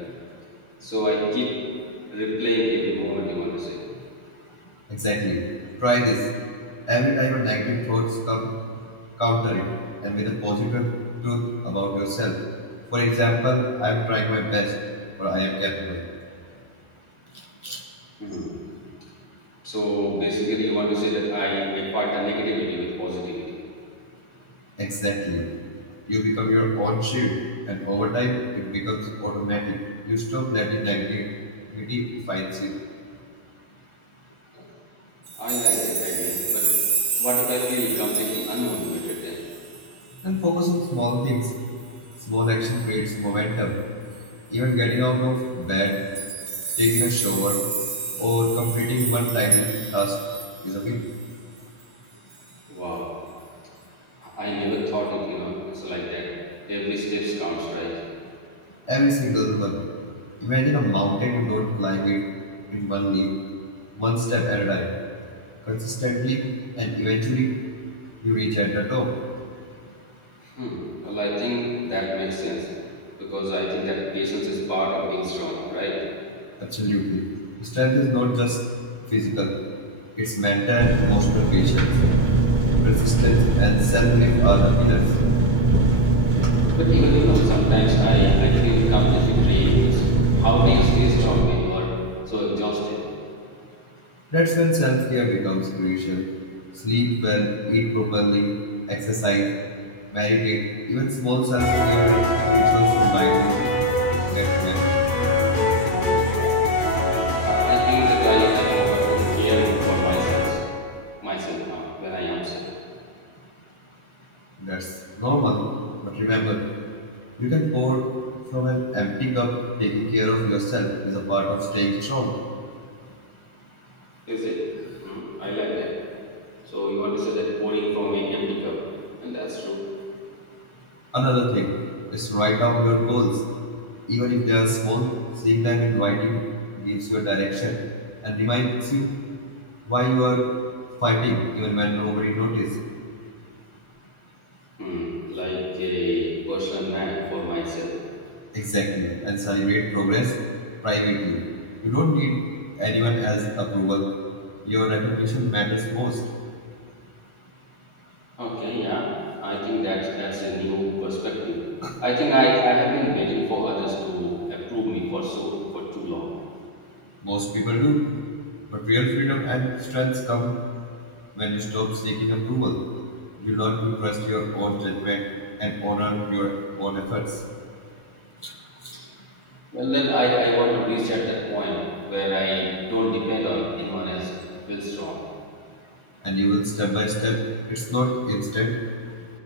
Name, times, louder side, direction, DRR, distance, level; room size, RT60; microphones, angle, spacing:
voice 1, 0.8-1.5 2.1-3.8 18.2-18.5 19.6-23.6 34.5-34.7 35.4-36.7 37.2-39.4 52.7-53.1 54.2-56.3 56.7-57.9 70.4-72.7 73.2-76.0 86.7-90.0 90.3-91.9 92.3-93.0 107.4-110.6 111.2-112.7 124.3-124.6 125.0-125.9 126.6-128.8 129.2-129.8 144.8-147.9 158.4-159.1 159.4-161.6 162.0-166.3 179.7-185.2, equal, 85° left, -8 dB, 4.0 m, -25 dB
voice 2, 4.9-5.4 5.8-6.2 6.9-8.5 9.2-9.7 10.0-10.9 11.2-12.4 12.9-14.7 15.2-16.0 17.6-17.8 24.8-25.4 26.1-27.4 27.7-29.8 30.1-31.2 31.7-32.7 40.2-41.5 42.3-43.7 44.5-46.0 46.8-47.6 48.2-50.2 50.6-51.0 58.9-59.8 60.4-62.2 62.7-63.3 64.0-64.9 65.7-66.5 66.8-67.5 68.2-69.1 76.6-77.2 77.6-78.6 79.1-79.6 80.2-81.9 82.8-85.0 94.3-96.3 96.8-98.5 98.9-99.5 100.1-103.6 104.3-104.9 114.6-114.9 115.2-115.6 116.0-116.6 117.4-118.1 118.5-119.5 119.8-122.3 131.1-131.7 132.1-133.4 134.1-135.1 135.4-136.4 136.8-137.8 138.2-139.1 139.9-140.4 141.0-142.7 148.5-150.3 150.8-151.4 151.8-152.3 152.8-154.1 154.7-156.2 161.8-162.0 167.2-168.0 168.7-170.5 171.4-172.8 173.4-175.2 175.6-177.3 178.4-178.5 186.2-187.4 187.7-188.8, equal, 25° left, 0 dB, 1.0 m, -23 dB
sound 1, 35.3-39.8 40.2-40.3 40.6-40.7 41.1-41.6 42.7-42.9 44.6-44.7 44.9-45.0 45.9-50.7 51.2-51.3, right 6 dB, 70° right, 1.3 m, -27 dB
Engine, 80.8-91.4, right 2 dB, 40° right, 1.2 m, -19 dB
sound 2, 101.6-110.5, left 2 dB, 40° left, 1.5 m, -21 dB
17.5 x 9.0 x 4.1 m, 2.4 s
omnidirectional pair, 1.3 m